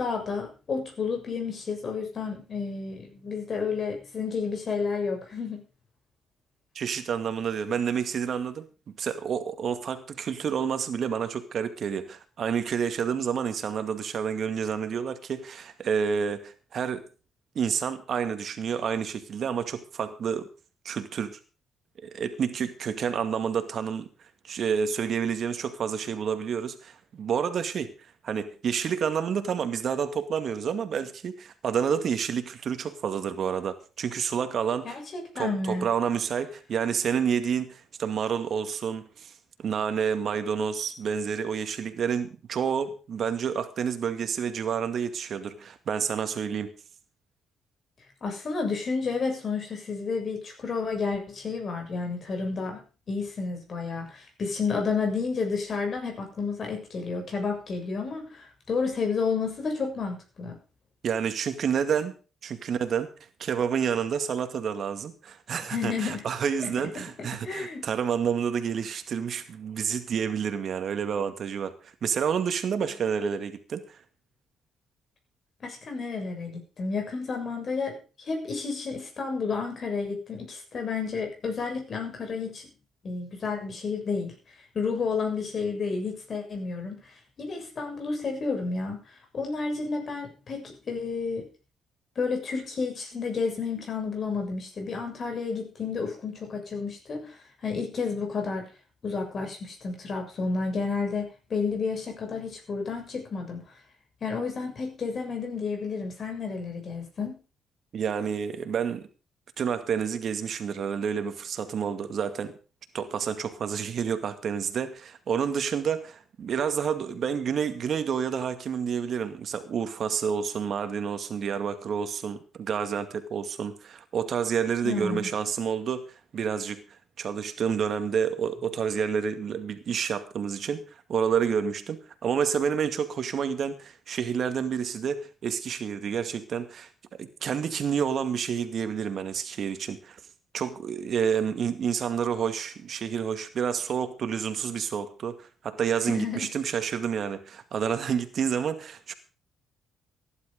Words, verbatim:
Dağda ot bulup yemişiz. O yüzden e, bizde öyle sizinki gibi şeyler yok. Çeşit anlamında diyor. Ben demek istediğini anladım. Mesela o, o farklı kültür olması bile bana çok garip geliyor. Aynı ülkede yaşadığımız zaman insanlar da dışarıdan görünce zannediyorlar ki e, her insan aynı düşünüyor, aynı şekilde ama çok farklı kültür, etnik kö- köken anlamında tanım e, söyleyebileceğimiz çok fazla şey bulabiliyoruz. Bu arada şey hani yeşillik anlamında tamam biz dağdan toplamıyoruz ama belki Adana'da da yeşillik kültürü çok fazladır bu arada. Çünkü sulak alan Gerçekten top, mi? toprağı ona müsait. Yani senin yediğin işte marul olsun, nane, maydanoz benzeri o yeşilliklerin çoğu bence Akdeniz bölgesi ve civarında yetişiyordur. Ben sana söyleyeyim. Aslında düşününce evet, sonuçta sizde bir Çukurova gerçeği var. Yani tarımda iyisiniz bayağı. Biz şimdi Adana deyince dışarıdan hep aklımıza et geliyor, kebap geliyor ama doğru, sebze olması da çok mantıklı. Yani çünkü neden? Çünkü neden? Kebabın yanında salata da lazım. O yüzden tarım anlamında da geliştirmiş bizi diyebilirim yani. Öyle bir avantajı var. Mesela onun dışında başka nerelere gittin? Başka nerelere gittim? Yakın zamanda ya hep iş için İstanbul'a, Ankara'ya gittim. İkisi de bence, özellikle Ankara hiç e, güzel bir şehir değil. Ruhu olan bir şehir değil. Hiç sevmiyorum. Yine İstanbul'u seviyorum ya. Onun haricinde ben pek e, böyle Türkiye içinde gezme imkanı bulamadım işte. Bir Antalya'ya gittiğimde ufkum çok açılmıştı. Hani ilk kez bu kadar uzaklaşmıştım Trabzon'dan. Genelde belli bir yaşa kadar hiç buradan çıkmadım. Yani o yüzden pek gezemedim diyebilirim. Sen nereleri gezdin? Yani ben bütün Akdeniz'i gezmişimdir herhalde öyle bir fırsatım oldu. Zaten toplasan çok fazla şehir yok Akdeniz'de. Onun dışında biraz daha do- ben Güney Güneydoğu'ya da hakimim diyebilirim. Mesela Urfa'sı olsun, Mardin olsun, Diyarbakır olsun, Gaziantep olsun. O tarz yerleri de görme Hmm. şansım oldu. Birazcık çalıştığım dönemde o, o tarz yerleri bir iş yaptığımız için oraları görmüştüm. Ama mesela benim en çok hoşuma giden şehirlerden birisi de Eskişehir'di. Gerçekten kendi kimliği olan bir şehir diyebilirim ben Eskişehir için. Çok e, in- insanları hoş, şehir hoş. Biraz soğuktu, lüzumsuz bir soğuktu. Hatta yazın gitmiştim, şaşırdım yani. Adana'dan gittiğin zaman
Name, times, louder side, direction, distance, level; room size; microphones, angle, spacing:
voice 1, 0.0-5.6 34.9-35.9 48.2-52.8 53.1-60.6 65.7-66.2 66.6-66.7 67.4-67.9 75.6-82.7 83.0-84.3 84.7-87.0 87.4-89.0 89.3-91.5 92.2-97.3 97.6-98.7 99.0-103.6 104.2-107.3 124.8-125.3 146.1-146.5, left 4 dB, 50° left, 7.0 m, -31 dB
voice 2, 6.7-17.1 17.6-20.5 20.8-21.4 22.0-24.1 24.4-27.9 28.2-35.0 35.4-39.3 39.6-46.7 61.0-62.1 62.4-63.1 63.4-74.0 107.9-109.1 109.6-112.5 112.9-126.8 127.2-130.8 131.1-136.9 137.2-140.2 140.5-149.1, right 7 dB, 60° right, 2.2 m, -29 dB
15.5 x 11.5 x 5.2 m
cardioid pair, 90°, 0 cm